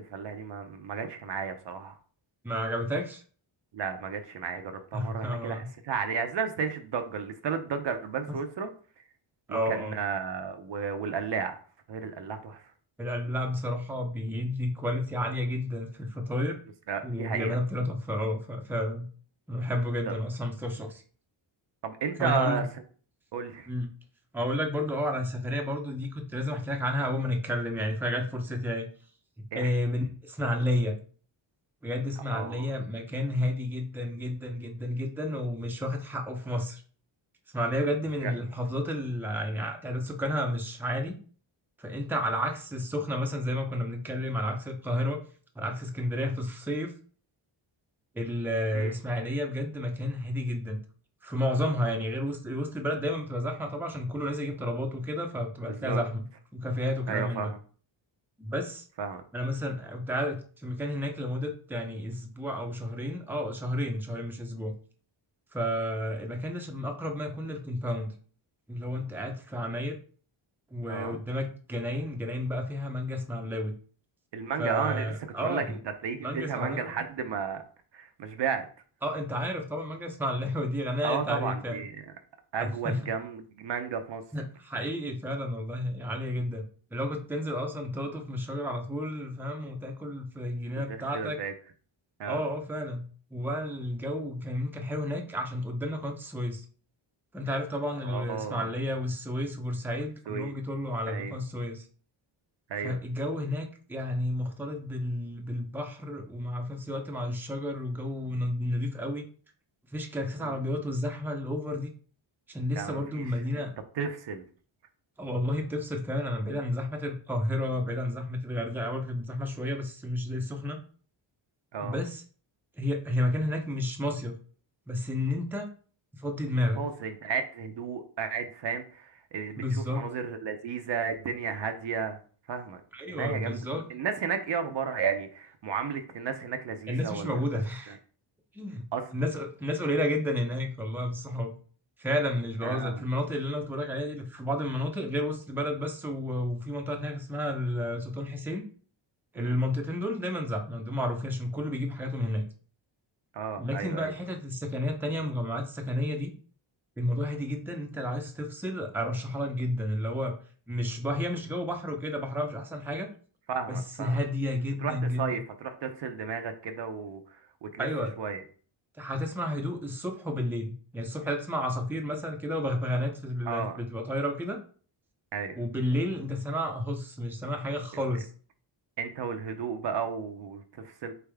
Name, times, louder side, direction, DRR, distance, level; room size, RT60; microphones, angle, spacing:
voice 1, 0.0-2.0 3.7-8.7 9.5-11.6 11.9-12.7 16.9-17.6 20.1-20.2 21.8-22.8 23.3-23.7 29.5-29.7 32.3-32.7 38.2-38.3 48.7-48.9 55.7-56.0 57.1-57.6 59.0-59.2 70.9-71.2 74.3-75.1 75.4-77.6 77.9-78.7 81.0-82.0 82.5-84.2 90.9-91.5 92.2-92.4 98.0-98.7 100.3-100.6 101.1-101.3 102.7-103.0 110.4-110.6 112.7-113.7 113.9-114.5 121.7-122.0 126.8-132.2 132.5-132.8 133.1-137.6 137.9-138.0 138.9-139.1 142.6-143.1 149.4-149.6 153.3-154.1 163.5-164.2 164.8-167.9 168.2-168.4 173.5-173.8 175.3-175.6 178.1-178.2 179.0-181.1, right 6 dB, 60° right, 7 dB, 0.6 m, -33 dB
voice 2, 2.4-3.2 4.9-5.7 8.3-8.4 9.5-9.9 13.0-16.6 17.0-19.1 19.5-21.0 22.2-22.6 23.7-23.9 24.3-28.9 29.4-31.0 31.8-36.8 37.5-41.2 41.8-45.2 45.6-46.9 48.1-50.8 51.2-56.3 56.5-57.5 58.4-58.9 59.3-64.7 65.5-68.1 68.7-70.0 70.7-73.7 74.6-75.8 76.2-77.0 79.0-81.8 82.6-83.0 84.3-86.6 86.9-91.4 92.3-96.6 97.3-101.9 102.8-109.2 109.9-111.9 112.5-113.7 115.2-120.8 121.8-122.2 122.8-124.4 124.9-125.7 126.2-126.8 129.6-130.1 132.9-133.8 136.9-138.0 138.5-138.9 139.1-141.6 142.0-148.7 149.3-152.4 153.6-156.3 157.0-160.3 160.7-163.1 163.7-165.4 167.8-168.1 169.0-174.6 175.6-178.3, left 1 dB, 5° right, 2 dB, 0.6 m, -31 dB
4.1 x 3.5 x 3.4 m, 0.42 s
wide cardioid pair, 110°, 49 cm